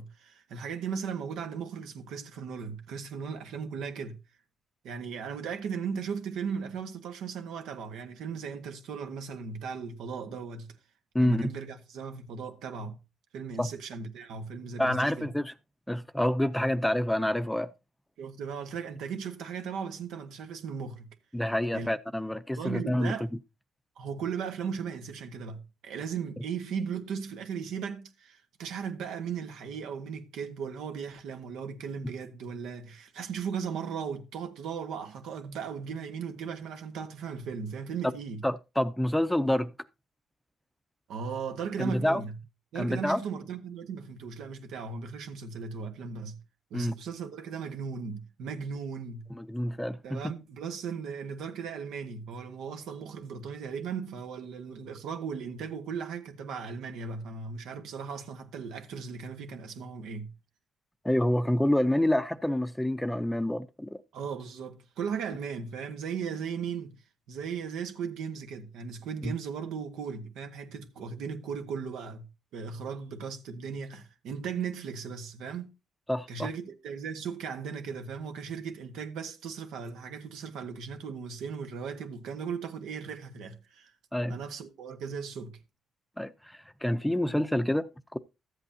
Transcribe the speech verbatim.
الحاجات دي مثلا موجوده عند مخرج اسمه كريستوفر نولان. كريستوفر نولان افلامه كلها كده. يعني انا متاكد ان انت شفت فيلم من افلامه بس ما تعرفش مثلا ان هو تبعه. يعني فيلم زي انترستولر مثلا بتاع الفضاء دوت، لما كان امم. بيرجع في الزمن في الفضاء تبعه. فيلم صح. انسبشن بتاعه، فيلم ذا انا عارف برستيج. انسبشن. قشطة. اهو جبت حاجه انت عارفها، انا عارفها يعني. شفت بقى؟ قلت لك انت اكيد شفت حاجه تبعه بس انت ما انتش عارف اسم المخرج. ده حقيقه فعلا، انا ما بركزش في الراجل اسامي ده المخرجين. هو كل بقى افلامه شبه انسبشن كده بقى. لازم ايه، في بلوت تويست في الاخر يسيبك انت مش عارف بقى مين الحقيقه ومين الكذب، ولا هو بيحلم ولا هو بيتكلم بجد، ولا لازم تشوفه كذا مره وتقعد تدور بقى على الحقائق بقى وتجيبها يمين وتجيبها شمال عشان تعرف تفهم الفيلم. فاهم؟ فيلم طب تقيل. طب طب مسلسل دارك اه دارك ده كان مجنون بتاعه؟ ده. كان دارك ده انا شفته بتاعه. مرتين لحد دلوقتي ما فهمتوش. لا مش بتاعه، هو ما بيخرجش مسلسلات، هو افلام بس. بس امم. مسلسل دارك ده مجنون مجنون. ومجنون فعلا. تمام. بلس ان ان دارك ده الماني، فهو هو اصلا مخرج بريطاني تقريبا، فهو ال- ال- الاخراج والانتاج وكل حاجه كانت تبع المانيا بقى. فمش عارف بصراحه اصلا حتى الاكتورز اللي كانوا فيه كان اسمائهم ايه. ايوه هو كان كله الماني، لا حتى الممثلين كانوا المان برضه، خلي بالك. اه بالظبط كل حاجه المان. فاهم؟ زي زي مين، زي زي سكويد جيمز كده. يعني سكويد جيمز برضه كوري. فاهم؟ حته واخدين الكوري كله بقى، باخراج بكاست بدنيا، انتاج نتفليكس بس. فاهم؟ صح صح. كشركه انتاج زي السبكي عندنا كده. فاهم؟ هو كشركه انتاج بس تصرف على الحاجات وتصرف على اللوكيشنات والممثلين والرواتب والكلام ده كله، تاخد ايه الربح في الاخر. ايوه فنفس الحوار كده زي السبكي. ايوه. كان في مسلسل كده كنت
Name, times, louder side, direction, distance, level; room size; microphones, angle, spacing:
voice 1, 0.0-4.2 4.8-10.7 11.2-13.0 13.3-15.3 18.2-21.1 21.7-21.9 22.6-23.2 24.0-38.4 41.1-42.4 42.7-46.4 46.7-49.3 50.0-60.3 64.1-67.0 67.3-75.7 76.3-83.9 84.3-85.6, right 6 dB, 85° right, 1.4 m, -37 dB
voice 2, 11.1-11.5 13.6-13.7 14.8-15.5 15.9-17.7 21.3-23.3 38.4-39.7 41.8-42.2 42.7-43.2 46.7-46.9 49.3-50.2 61.0-64.0 69.2-69.3 76.1-76.5 84.1-84.4 86.2-88.2, left 1 dB, 5° left, 0.6 m, -28 dB
13.5 x 8.1 x 2.8 m
cardioid pair, 90°, 0 cm